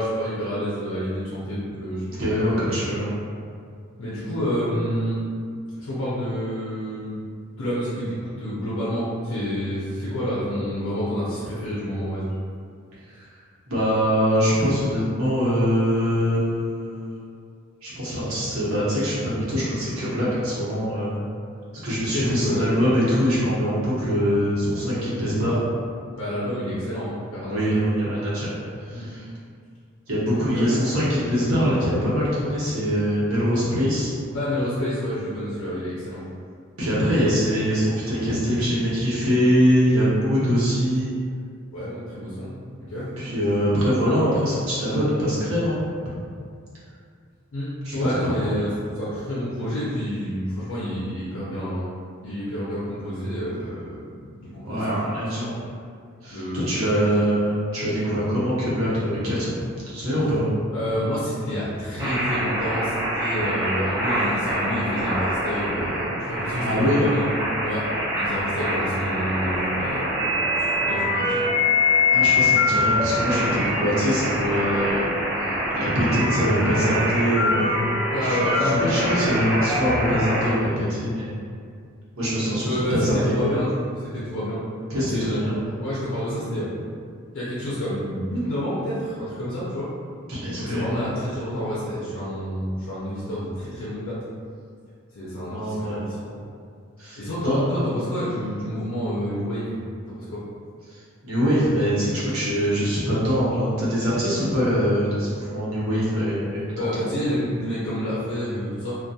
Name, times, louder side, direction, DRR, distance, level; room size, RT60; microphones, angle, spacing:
voice 1, 0.0-2.0 2.4-2.9 4.0-5.2 5.8-7.2 7.6-12.3 22.0-22.6 26.1-27.7 28.9-29.1 30.5-30.8 34.3-36.2 40.5-40.6 41.7-42.5 42.9-43.1 47.5-51.9 52.2-54.9 55.3-55.7 56.3-57.1 60.7-67.2 67.6-67.9 68.1-71.4 78.1-79.2 82.6-84.6 84.9-85.5 85.8-86.7 87.3-89.9 90.6-94.2 95.1-96.3 97.2-99.8 100.2-100.4 106.8-108.9, equal, 70° left, -9 dB, 0.5 m, -29 dB
voice 2, 2.1-3.1 13.7-17.2 17.8-21.3 21.8-25.6 27.5-28.5 28.8-29.2 30.1-34.1 36.8-41.1 43.2-45.8 47.8-48.8 54.6-55.6 56.2-59.6 59.9-60.5 66.6-67.0 72.1-75.1 75.7-78.0 78.2-81.4 82.2-83.5 84.9-85.5 90.3-90.9 95.5-96.1 97.0-97.6 100.9-106.9, equal, 80° right, -9 dB, 0.9 m, -23 dB
sound 1, 62.0-80.5, left 1 dB, 15° right, 0.4 m, -24 dB
2.2 x 2.2 x 2.6 m, 2.2 s
head